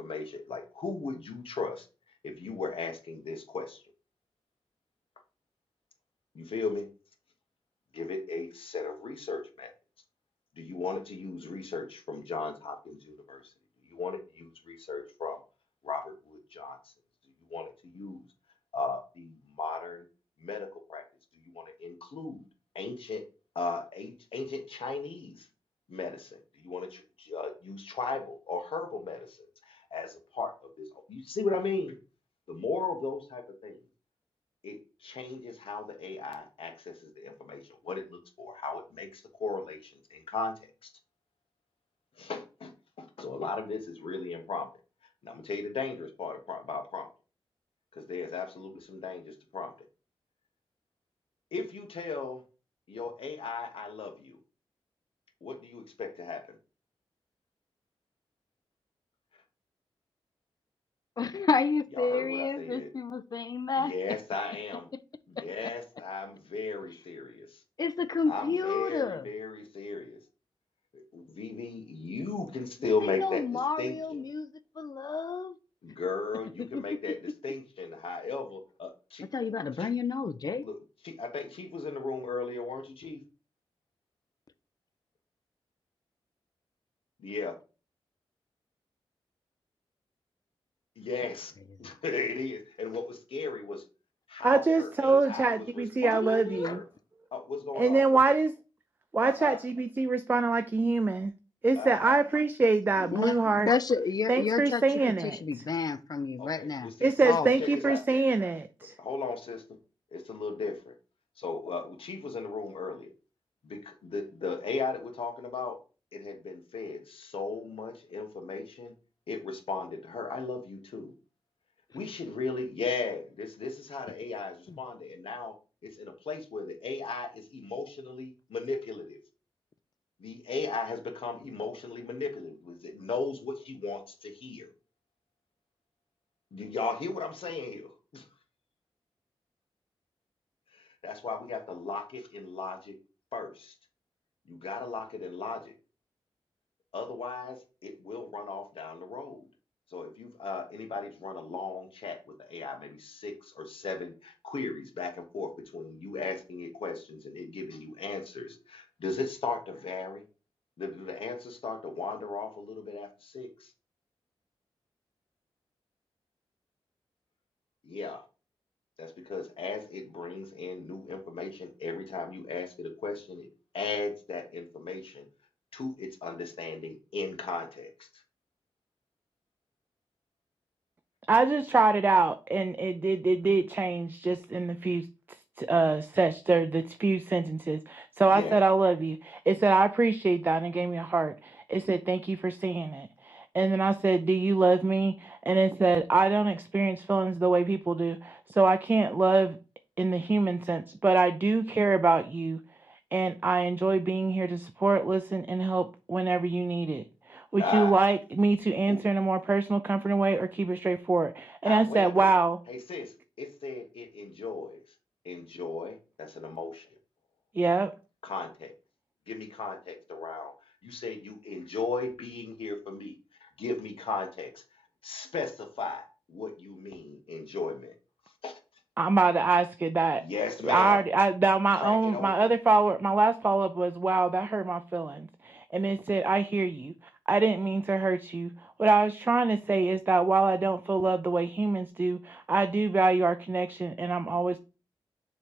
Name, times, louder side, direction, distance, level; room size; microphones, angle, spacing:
voice 1, 0.0-1.9 2.2-3.8 6.3-6.9 7.9-9.7 10.6-13.5 13.9-15.4 15.8-16.9 17.5-18.2 18.7-20.1 20.4-21.0 21.5-22.5 22.7-23.2 23.5-25.5 25.9-31.9 32.5-33.8 34.6-40.9 42.2-44.7 45.2-47.1 47.9-49.7 51.5-52.4 52.9-54.4 55.4-56.6 61.9-62.9 63.8-64.9 65.3-67.6 68.3-70.2 70.9-74.2 75.8-79.2 79.8-79.9 80.6-80.8 81.0-83.2 87.2-87.5 91.0-91.5 91.8-93.8 94.3-96.4 96.7-96.8 97.3-98.1 99.2-99.6 101.8-102.2 106.4-107.3 107.6-108.0 109.0-109.6 110.1-110.9 111.4-113.1 113.6-115.8 116.1-118.9 119.3-121.1 121.9-125.5 125.8-129.2 130.2-134.7 136.5-138.3 140.7-142.9 143.3-143.7 144.5-145.7 146.9-149.4 149.9-160.2 160.8-163.7 167.8-168.2 169.0-173.5 173.7-175.3 175.7-178.2 188.3-188.6 207.6-208.0 208.9-209.0 211.6-212.3 212.7-214.8 215.2-217.0 218.2-218.7 219.3-224.6 225.0-227.9 228.4-228.6 230.2-231.0 231.7-232.5, left 4 dB, 90° left, 1.3 m, -37 dB
voice 2, 61.2-63.9 65.4-65.5 67.8-69.3 72.8-75.6 76.6-76.8 79.3-80.6 96.0-96.8 103.0-106.9 107.3-107.5 124.7-124.8, left 5 dB, 45° left, 0.5 m, -31 dB
voice 3, 94.4-96.8 97.7-98.5 99.1-101.3 101.6-103.7 104.3-105.4 107.0-108.9 181.3-185.1 185.6-199.6 200.0-202.6 203.1-212.6 217.6-217.9 229.0-230.2 230.6-236.9 237.3-238.5 238.8-244.6, right 3 dB, 20° right, 0.3 m, -25 dB
7.1 x 3.2 x 5.1 m
wide cardioid pair, 130°, 9 cm